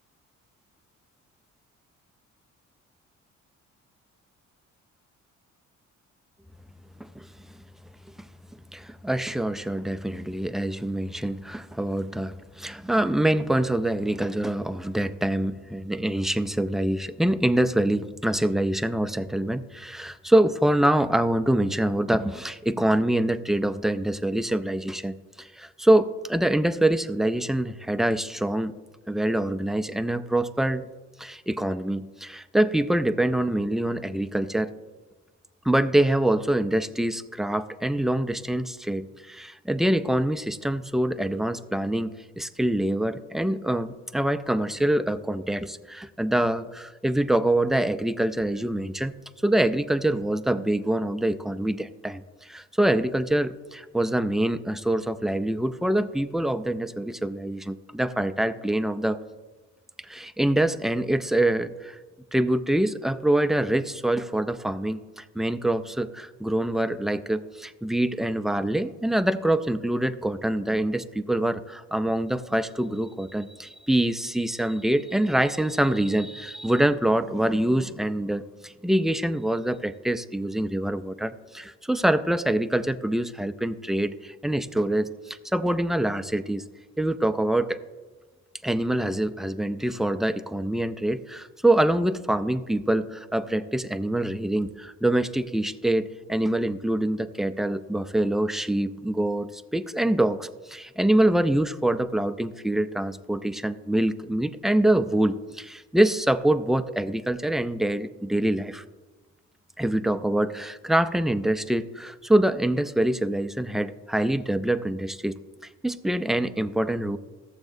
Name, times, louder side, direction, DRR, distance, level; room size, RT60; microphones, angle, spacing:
voice 1, 8.7-28.7 29.1-30.9 31.2-34.7 35.7-49.1 49.4-59.2 60.0-62.0 62.3-86.6 87.0-87.8 88.6-108.8 109.8-115.4 115.8-117.2, right 1 dB, ahead, 12 dB, 0.3 m, -25 dB
14.5 x 7.3 x 2.6 m, 1.3 s
cardioid pair, 90°, 30 cm